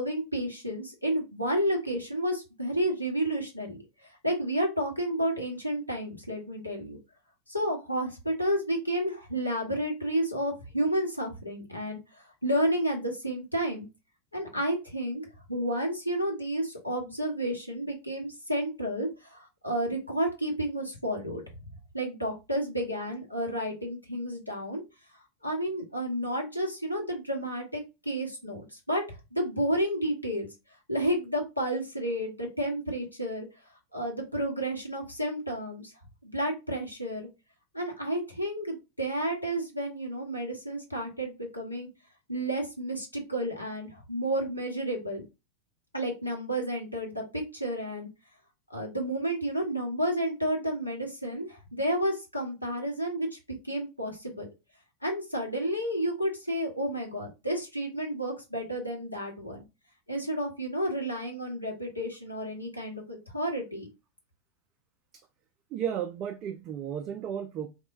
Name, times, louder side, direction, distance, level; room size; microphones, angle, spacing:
voice 1, 0.0-3.8 4.2-7.0 7.5-12.0 12.4-13.9 14.3-21.4 21.9-24.8 25.4-29.0 29.3-30.5 30.9-33.5 33.9-35.9 36.2-37.3 37.7-41.9 42.3-45.2 45.9-48.1 48.7-53.4 53.6-54.5 55.0-59.6 60.1-63.9, right 1 dB, 85° left, 0.8 m, -31 dB
voice 2, 65.7-67.7, right 9 dB, 35° right, 0.3 m, -33 dB
3.0 x 2.1 x 2.5 m
figure-of-eight pair, 90°, 0 cm